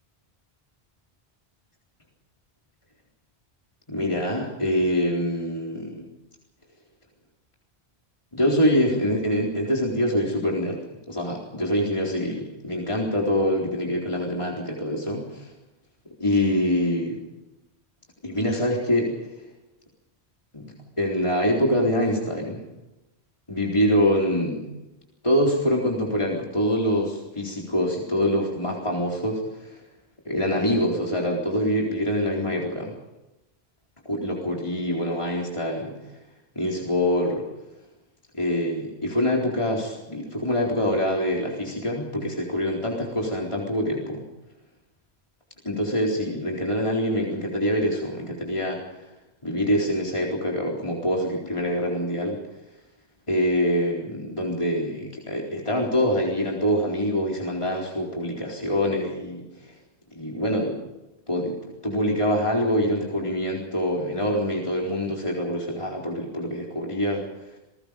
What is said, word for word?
Mira, em, yo soy, en, en- en este sentido, soy súper nerd. O sea, yo soy ingeniero civil. Me encanta todo lo que tiene que ver con la matemática y todo eso. Y, y mira, sabes que en la época de Einstein vivieron, todos fueron contemporáneos, todos los físicos y todos los más famosos eran amigos, o sea, eran- todos vi- vivieron en la misma época. Cu- Los Curie, bueno, Einstein, Niels Bohr. Eh, y fue una época, fue como la época dorada de la física, porque se descubrieron tantas cosas en tan poco tiempo. Entonces, si reencarnar en alguien, me, me encantaría ver eso, me encantaría vivir ese, en esa época como post Primera Guerra Mundial, eh, donde eh, estaban todos allí, eran todos amigos y se mandaban sus publicaciones y, y bueno, pod- tú publicabas algo y era un descubrimiento enorme y todo el mundo se revolucionaba por, por lo que descubrías.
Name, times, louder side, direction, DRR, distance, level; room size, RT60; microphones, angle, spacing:
voice 1, 3.9-6.1 8.3-10.8 11.1-15.5 16.2-17.2 18.2-19.1 20.5-22.6 23.5-24.7 25.2-29.8 30.3-32.9 34.0-36.0 36.6-37.4 38.3-44.3 45.6-48.8 49.4-52.4 53.3-59.4 60.1-60.8 61.3-61.6 61.8-67.2, equal, 25° left, -2 dB, 4.1 m, -25 dB
29.0 x 19.5 x 5.3 m, 0.97 s
omnidirectional pair, 1.1 m